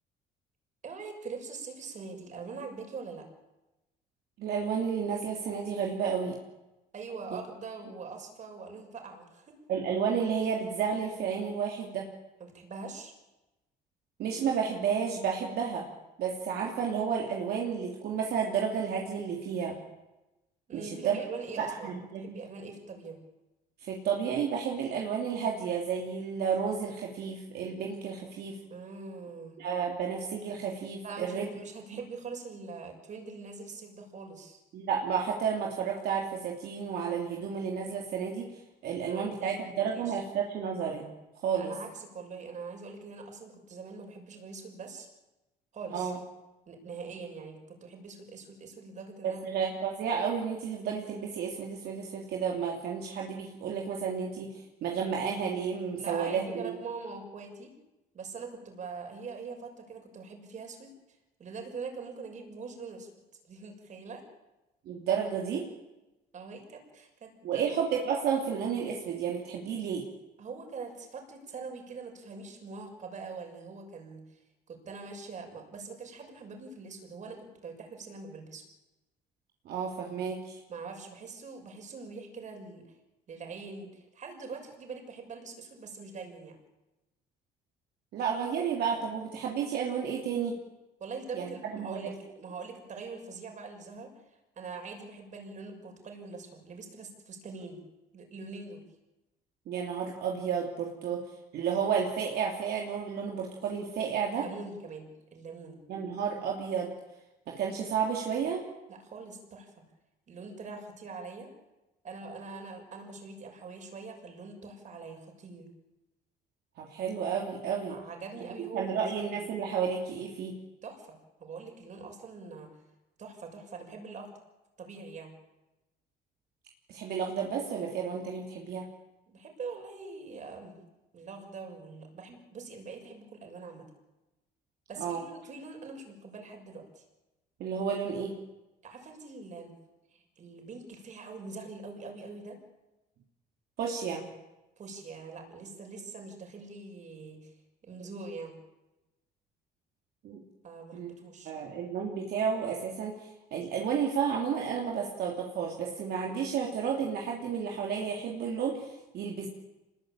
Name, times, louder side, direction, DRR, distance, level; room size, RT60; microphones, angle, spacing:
voice 1, 0.8-3.3 6.9-9.6 12.4-13.1 20.7-23.2 28.7-29.6 31.0-34.6 38.9-39.5 39.9-40.2 41.5-45.1 45.7-46.1 46.7-49.6 56.0-57.7 58.1-61.0 61.4-63.1 63.4-64.2 66.3-67.8 70.4-74.4 74.7-78.6 80.7-82.9 83.3-86.6 91.0-94.1 94.6-97.8 98.1-98.8 104.4-105.8 108.9-109.8 110.3-111.5 112.0-115.7 117.9-119.0 120.8-122.7 123.2-124.3 124.8-125.3 129.3-130.9 131.1-133.9 134.9-137.0 138.8-139.7 140.1-142.6 144.8-147.5 147.8-148.6 150.6-151.7, right 4 dB, 45° right, 4 dB, 6.6 m, -43 dB
voice 2, 4.4-6.4 9.7-12.1 14.2-15.9 16.2-19.8 20.7-21.2 21.6-22.4 23.8-28.6 29.6-31.5 31.9-32.0 34.7-41.1 41.4-41.7 45.9-46.2 49.4-56.7 64.8-65.6 67.4-70.0 79.6-80.6 88.1-90.6 91.3-92.1 99.7-104.5 105.9-106.9 107.5-108.6 116.8-118.0 118.6-120.5 126.9-128.9 135.0-135.2 137.6-138.3 143.8-144.2 150.2-150.4 150.9-151.1 151.4-159.5, right 7 dB, 70° right, 0 dB, 3.2 m, -32 dB
26.0 x 21.0 x 9.0 m, 1.0 s
cardioid pair, 110°, 17 cm